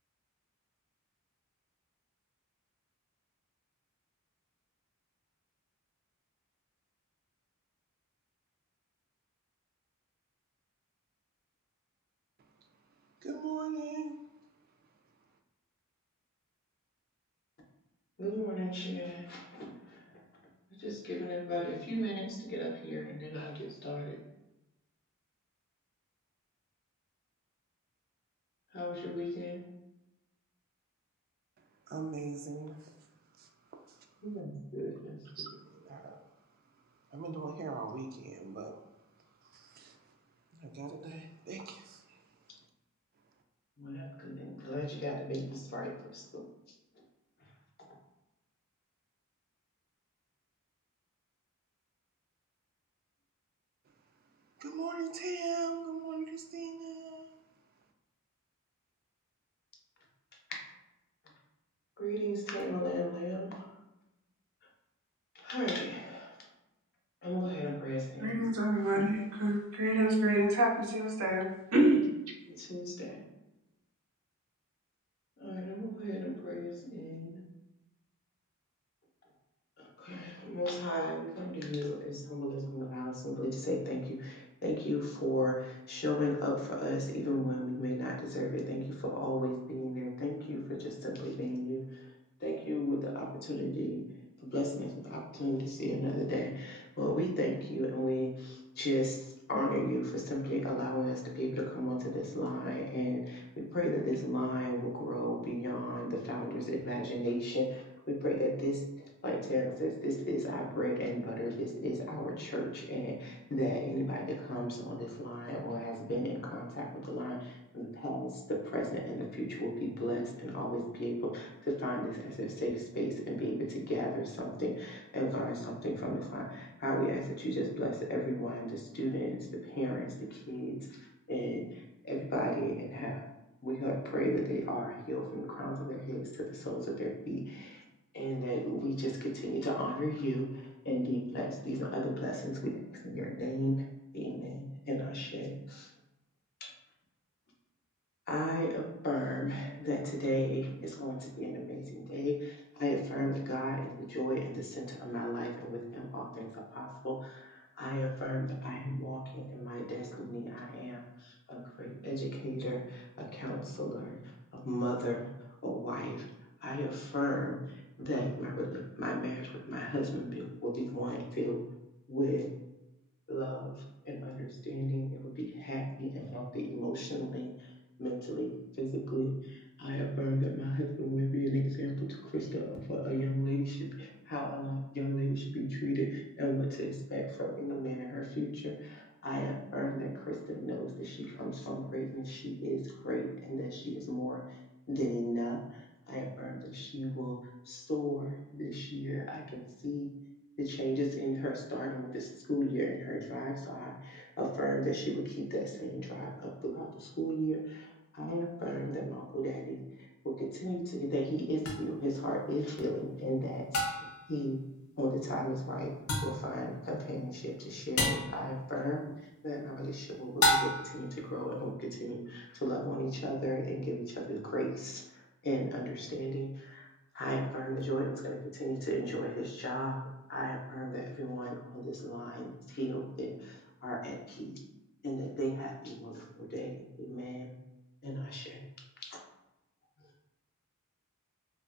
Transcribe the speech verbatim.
Good morning. Good morning, Shannon. I'm just giving everybody a few minutes to get up here and then I'll get started. How was your weekend? Amazing. That's good. That's good. Uh, I've been doing hair all weekend, but I got it done. Thank you. Well, good. I'm glad you got the babies right for school. Good morning, Tim. Good morning, Christina. Greetings, Tamala and Lamb. All right. I'm going to go ahead and pray us in. Greetings, everybody. Greetings, greetings. Happy Tuesday. Tuesday. All right, I'm going to go ahead and pray us in. Okay. Most High, we come to you as humble as we know how, simply to say thank you. Thank you for showing up for us even when we may not deserve it. Thank you for always being there. Thank you for just simply being you. Thank you with the opportunity, for blessing us with the opportunity to see another day. Lord, we thank you and we just honor you for simply allowing us to be able to come onto this line. And we pray that this line will grow beyond the founder's imagination. We pray that this, like Tam says, this is our bread and butter. This is our church. And that anybody that comes on this line or has been in contact with the line in the past, the present, and the future will be blessed and always be able to find this as a safe space and be able to gather something and learn something from this line. God, we ask that you just bless everyone, the students, the parents, the kids, and everybody, and have we pray that they are healed from the crowns of their heads to the soles of their feet, and that we just continue to honor you and be blessed. These and other blessings we ask in your name. Amen and Ashe. I affirm that today is going to be an amazing day. I affirm that God is the joy and the center of my life, and with Him, all things are possible. I affirm that I am walking in my destiny. I am a great educator, a counselor, a mother, a wife. I affirm that my rela- my marriage with my husband be, will be one filled with love and understanding. It would be happy and healthy emotionally, mentally, physically. I affirm that my husband will be an example to Krista of what a young lady should be, how a lo- young lady should be treated, and what to expect from any man in her future. I affirm that Krista knows that she comes from greatness. She is great and that she is more than enough. I affirm that she will soar this year. I can see the changes in her starting with this school year and her drive. So I affirm that she would keep that same drive up throughout the school year. I affirm that my Uncle Daddy will continue to, that he is healed, his heart is healing, and that he, when the time is right, will find companionship to share with. I affirm that my relationship with Willie will continue to grow and we'll continue to love on each other and give each other grace and understanding. I affirm that Jordan is going to continue to enjoy his job. I affirm that everyone on this line is healed and are at peace and that they have a wonderful day. Amen and Ashe.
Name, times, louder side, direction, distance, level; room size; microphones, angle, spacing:
voice 1, 13.2-14.2 31.9-32.9 33.4-33.5 33.9-34.1 35.4-36.2 37.1-38.8 39.4-40.0 40.5-42.2 54.6-57.4, right 5 dB, 45° right, 0.3 m, -40 dB
voice 2, 18.2-20.0 20.8-24.2 28.7-29.6 34.2-35.5 43.8-46.5 60.5-60.6 62.0-63.6 65.4-66.3 67.2-68.4 72.5-73.3 75.4-77.4 79.8-91.8 92.4-94.0 94.4-99.2 99.5-131.0 131.3-131.7 132.0-133.2 133.6-137.8 138.1-143.8 144.1-145.9 146.6-146.7 148.3-164.2 164.5-165.3 165.6-166.2 166.6-167.6 168.0-171.6 172.1-172.5 173.3-173.8 174.0-177.5 178.0-194.4 194.9-195.8 196.1-197.4 197.7-200.1 200.6-209.8 210.2-213.7 214.3-214.6 215.0-215.9 216.2-219.1 219.4-225.0 225.4-226.9 227.1-230.0 230.3-233.6 233.8-234.5 235.0-237.5 238.0-238.6, equal, 45° left, 0.6 m, -35 dB
voice 3, 68.2-72.1, right 1 dB, 85° right, 0.7 m, -28 dB
sound 1, 211.7-211.8 213.7-214.2 216.1-216.5 218.0-218.3 220.4-221.0, left 1 dB, 90° left, 0.6 m, -29 dB
2.8 x 2.4 x 2.4 m
head